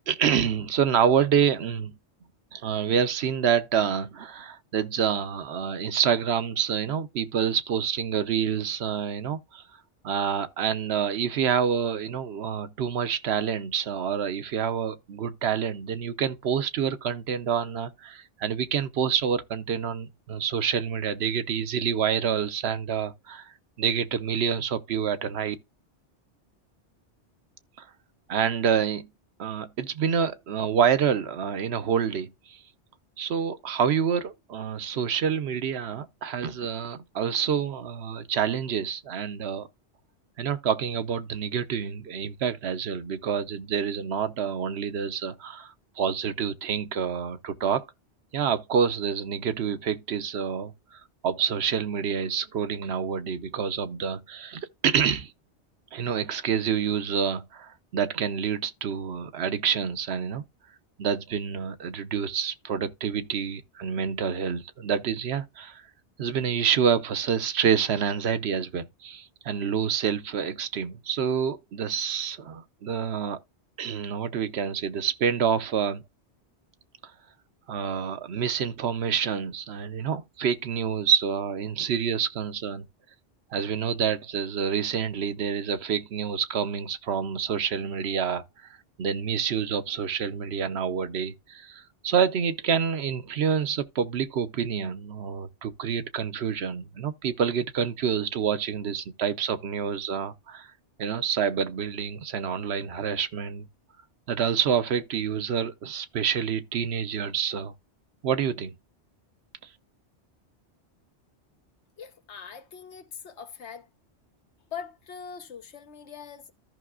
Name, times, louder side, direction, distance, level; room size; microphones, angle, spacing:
voice 1, 0.1-1.9 2.5-9.6 10.0-25.6 28.3-29.1 29.4-32.6 33.2-39.7 40.4-47.8 48.3-55.3 55.9-60.4 61.0-65.8 66.2-73.4 73.8-76.0 77.7-82.8 83.5-88.7 89.0-100.7 101.0-103.7 104.3-107.7 108.2-108.7, right 7 dB, 70° right, 0.9 m, -27 dB
voice 2, 112.0-113.9 114.7-116.5, left 7 dB, 75° left, 1.3 m, -41 dB
14.0 x 5.7 x 2.4 m
omnidirectional pair, 1.2 m